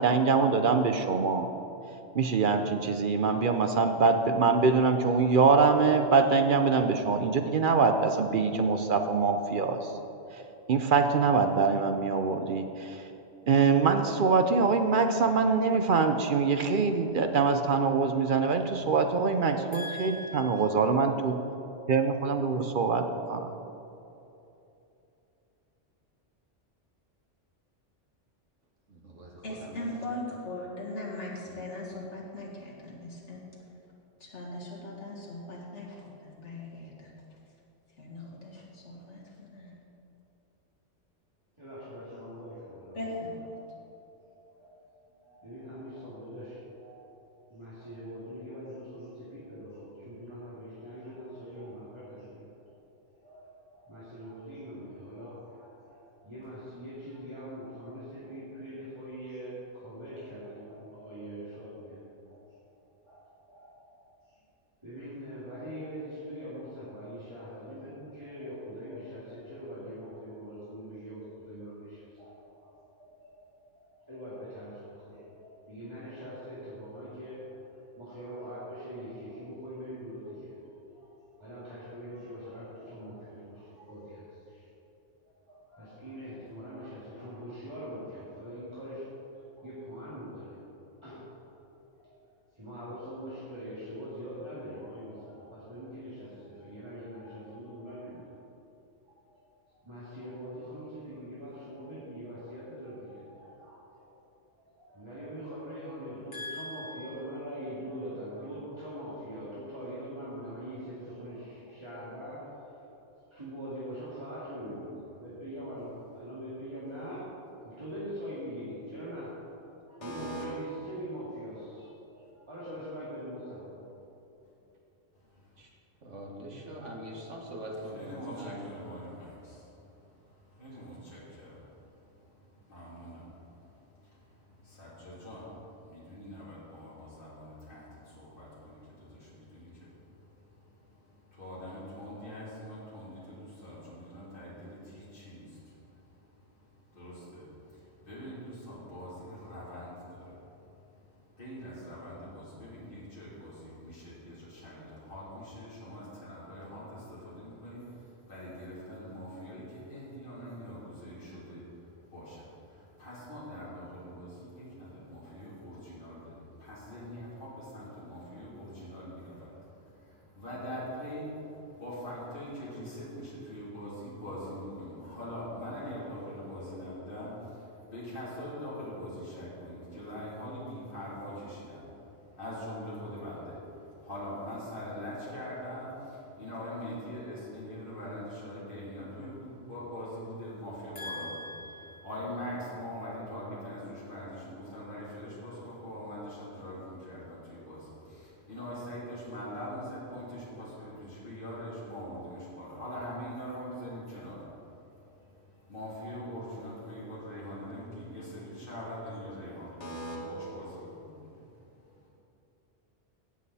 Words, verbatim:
دنگمو دادم به شما. میشه یه همچین چیزی؟ من بیام مثلا بعد ب... من بدونم که اون یارمه، بعد دنگم بدم به شما. اینجا دیگه نباید اصلا بگی که مصطفی مافیاست. این فکت نباید برای من می آوردی. من صحبت آقای مکس هم من نمیفهم چی میگه، خیلی دم از تناقض میزنه، ولی تو صحبت آقای مکس خود خیلی تناقض. حالا من تو ترم خودم دوباره صحبت میکنم. اس ام باگ خورده. نه مکس فعلا صحبت نکردن. اس ام چالشو دادن صحبت نکردن، برگردن ترن خودشون صحبت کنن. ببخشید بچه من باگ خوردم. بفرمایید. ببین امیر سامو داشت مسیر بازی میگه باید درست خانم سپید بره آقا، چون دو نفر بهش دنگ دادن، سایه دو نفر تشکیل داد. مسیر بازی اینو میگه. حالا یه مسیر یه چیز دیگه هم بود، خانم سپید توی دفاعی کاور کرده اون آقای شادمهر. ببین ولی یه چیز بگم مصطفی، اگه شهروندی بگو که یاکوزایی نشسته. چرا باید یه مافیا بالا کنی بگی یاکوزایی هم نشسته؟ چرا باید بترس بکنی؟ میگه ننشسته، اتفاقا که ما خیال راحت باشه یکی یکی بکنیم بریم جلو دیگه. بعدم تش ببینیم که مثلا دو تا مافیا تو بازی هستش. پس این احتمالا نشسته، چون هوشیارمون کرد. حالا این کارش یه پوان داره که ما حواسمون باشه که رأی اشتباه زیاد نداریم آقای مصطفی. پس بگو که نشسته، اگر اگه ننشسته بود عمرن نمیداد. مسیر بازی خانم سپید میگه بعد شما برید یه وصیت بذار دیگه. ولی ببین خانم ریحانه، دو تا مافیا به من رأی دو دادن، دو تا مافیا تو تارگت من بودن. من یک سری بخونه شهروند تو بازی باشم فقط تو رو میبرم. بهت بگم الان الان بهت بگم نه، خب تو داری ساید میگیری، چرا نه؟ دیگه واسه من نیستی که بگی مافیاست. حالا چالش بک بده مصطفی. چالش رو امیرسام صحبت کنه. خیلی متشکرم آقای مکس، خیلی متشکرم، ممنونم. سجاد جان میدونی نباید با ما با زبان تهدید صحبت کنی که داداش، میدونی که تو آدم تندی هستی، من تندی تو دوست دارم چون میدونم ته دلت هیچی نیست. درسته؟ ببین دوستان، بازی روند داره، غیر از روند بازی. ببین یک جای بازی میشه یه جا شیاد هات میشه، شما از ترپای هات استفاده میکنید برای گرفتن مافیایی که احیانا یاکوزایی شده باشد. پس ما در داخل بازی یک عدد مافیای اورجینال داریم، پس ذهنیت ها به سمت مافیای اورجینال میرود و در پی با فکتایی که ریست میشه توی بازی بازی میکنیم. حالا من اگر داخل بازی نبودم به کسای داخل بازی شک کنید که رأی های بی‌پروا کشیدن، از جمله خود بنده. حالا من سر لج کردم، این آقای مهدی اس ام یه دونه برندش آقای بهنیا توی بازی بوده، مافیا بالا بوده. آقای مکس ما اومدیم تارگت از روش برداشتیم، گفتم رأی فرش باز کن. خب آقا من داشتم درایو می‌کردم توی بازی. این آقای سعید داشت ملق می‌زد، پوینتش می‌خواست بره تو جیب یارش، ما آوردیمش بالا. حالا همه اینا رو ما بزنیم کنار. مافیا اورجینال تو مگه با ریحانه نمیگی یه سپید شهروند یا ریحانه باش بازی کن.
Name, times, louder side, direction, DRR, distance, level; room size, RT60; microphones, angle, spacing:
voice 1, 0.0-1.5 2.1-9.9 10.3-10.4 10.7-13.1 13.5-21.4 21.9-23.0 23.3-23.5, right 4 dB, 55° right, 7 dB, 0.7 m, -24 dB
voice 2, 19.7-20.7 29.4-33.5 34.2-37.1 38.0-39.7 42.9-43.4 106.3-107.1 120.0-120.4 191.0-192.0 209.8-210.2, left 1 dB, 70° left, -4 dB, 2.4 m, -40 dB
voice 3, 28.9-30.0 31.4-31.7 125.6-125.7 126.0-128.6, right 1 dB, 80° right, -1 dB, 2.0 m, -43 dB
voice 4, 41.6-43.2 43.6-43.7 44.4-44.8 45.1-47.1 47.5-52.7 53.1-62.4 62.7-62.8 63.0-63.9 64.3-64.4 64.8-73.4 73.8-81.1 81.4-84.7 85.2-89.1 89.6-90.7 91.0-91.2 92.0-92.1 92.5-98.4 99.0-99.4 99.7-104.1 104.6-112.7 113.3-117.2 117.6-119.3 119.7-123.8, equal, 25° right, -11 dB, 2.4 m, -43 dB
voice 5, 125.1-125.6 127.9-212.1, equal, 45° left, -9 dB, 3.4 m, -43 dB
17.0 x 7.3 x 4.2 m, 2.9 s
omnidirectional pair, 1.2 m